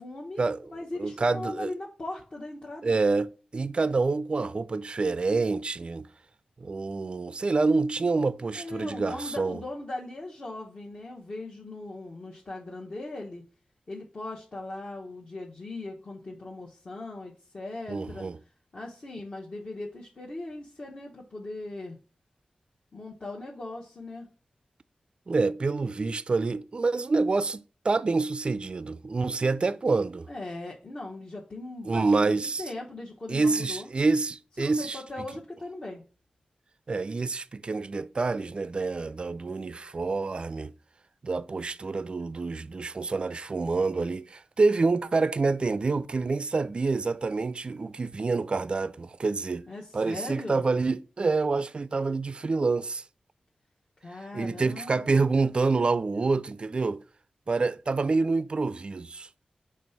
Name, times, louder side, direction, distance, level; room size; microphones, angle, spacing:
voice 1, 0.0-0.4 0.7-3.0 8.5-13.4 13.9-18.3 18.7-22.0 22.9-24.3 30.3-33.9 34.6-36.0 49.7-50.6 54.0-55.2, left 2 dB, 45° left, 1.0 m, -39 dB
voice 2, 1.0-1.7 2.8-6.1 6.6-9.6 17.9-18.4 25.3-30.3 31.8-32.6 33.3-35.0 36.9-40.7 41.2-49.7 49.9-53.0 54.3-57.0 57.5-59.3, right 3 dB, 40° right, 0.3 m, -27 dB
5.2 x 3.3 x 5.6 m
wide cardioid pair, 95°, 3 cm